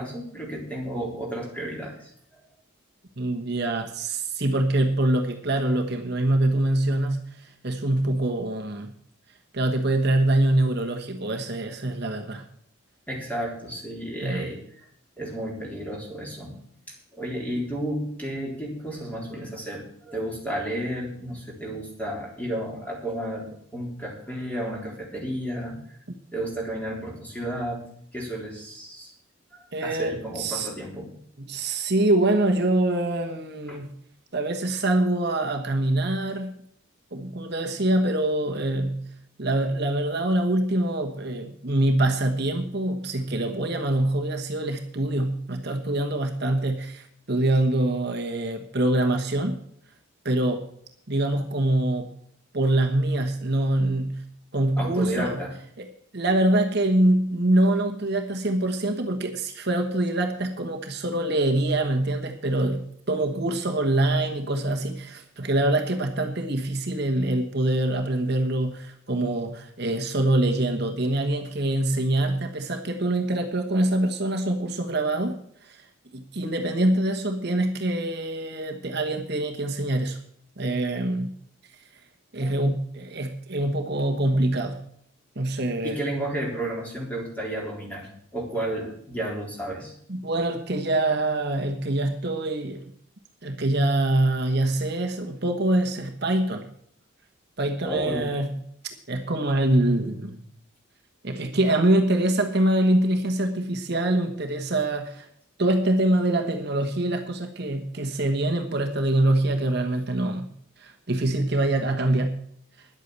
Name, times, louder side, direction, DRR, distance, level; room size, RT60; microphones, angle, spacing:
voice 1, 0.0-2.4 13.1-14.6 15.2-16.6 16.9-25.8 26.3-27.8 28.1-29.1 29.5-31.1 33.7-33.8 54.8-55.5 82.4-82.5 85.8-89.9 97.8-98.3, right 1 dB, 5° left, -2 dB, 3.8 m, -32 dB
voice 2, 3.2-8.9 9.5-12.4 14.2-14.5 29.7-30.7 31.4-33.9 34.3-36.6 37.1-49.6 50.2-50.7 51.1-52.1 52.5-54.3 54.5-55.4 55.8-55.9 56.1-75.8 76.1-80.2 80.6-81.3 82.3-84.8 85.3-86.0 90.1-92.9 93.4-96.7 97.6-98.6 99.1-100.4 101.2-105.3 105.6-110.5 110.8-112.4, right 1 dB, 50° right, 3 dB, 1.2 m, -24 dB
11.0 x 8.4 x 8.2 m, 0.68 s
head